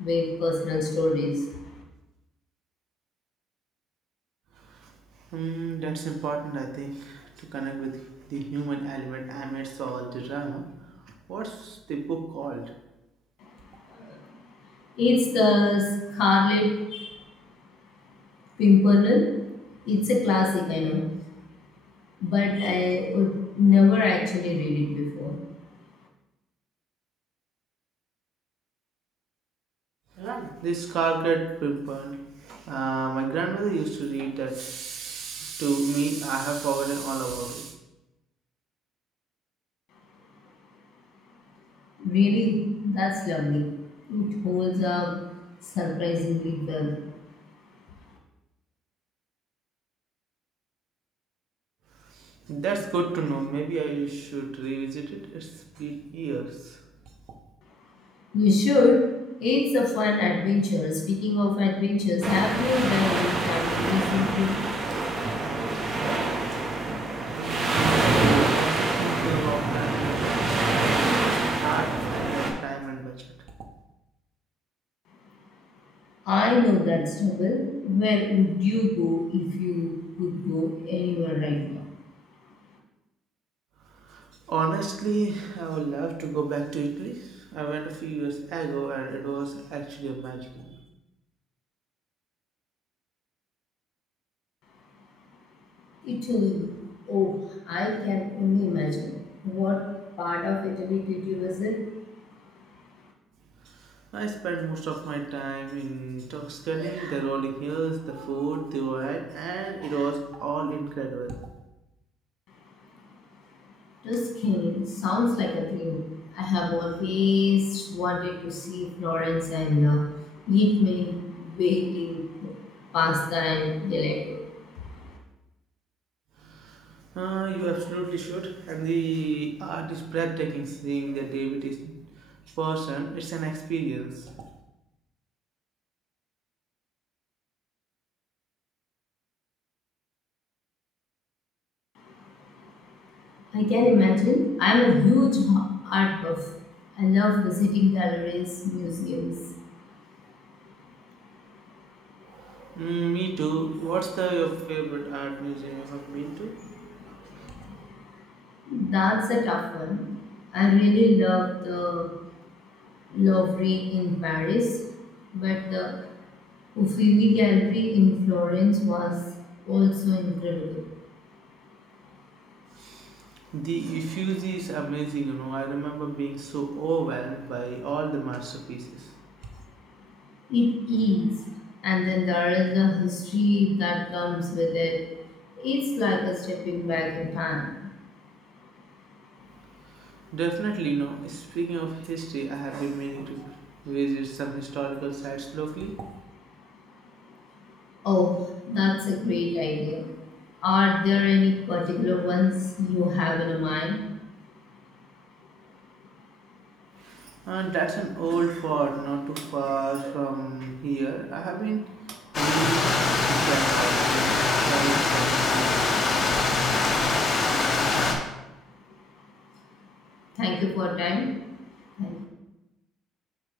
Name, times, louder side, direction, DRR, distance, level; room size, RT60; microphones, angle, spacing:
voice 1, 0.0-1.5 13.9-14.2 15.0-17.2 18.6-19.3 19.8-21.0 22.2-25.4 42.0-43.6 44.1-45.2 45.7-47.0 58.3-59.0 59.4-64.6 76.2-79.9 80.2-81.9 96.0-96.7 97.1-97.3 97.7-99.2 99.4-99.8 100.2-101.8 114.0-116.0 116.3-120.0 120.4-124.4 124.8-125.2 142.6-142.7 143.5-146.5 147.0-149.4 156.0-156.3 157.0-158.3 158.6-160.1 160.5-162.1 163.1-164.9 165.3-166.1 166.7-169.3 169.7-170.9 180.5-181.4 181.8-185.0 185.5-187.9 193.4-193.5 197.7-197.8 198.0-200.1 200.6-204.0 220.3-221.3 222.0-222.3, left 3 dB, 70° left, 1 dB, 1.4 m, -24 dB
voice 2, 4.6-4.9 5.3-12.6 30.1-37.7 52.0-56.8 67.3-70.4 70.7-73.2 83.9-90.8 103.6-111.3 126.4-134.4 152.2-157.9 172.7-173.2 173.5-179.1 189.9-193.6 193.8-195.9 207.0-213.0 213.2-215.7, right 5 dB, 65° right, 4 dB, 0.8 m, -31 dB
sound 1, 62.2-72.5, right 2 dB, 35° right, 0.9 m, -26 dB
Stream, 212.3-218.1, left 3 dB, 30° left, 0.8 m, -23 dB
6.4 x 4.6 x 3.4 m, 0.97 s
cardioid pair, 145°, 0 cm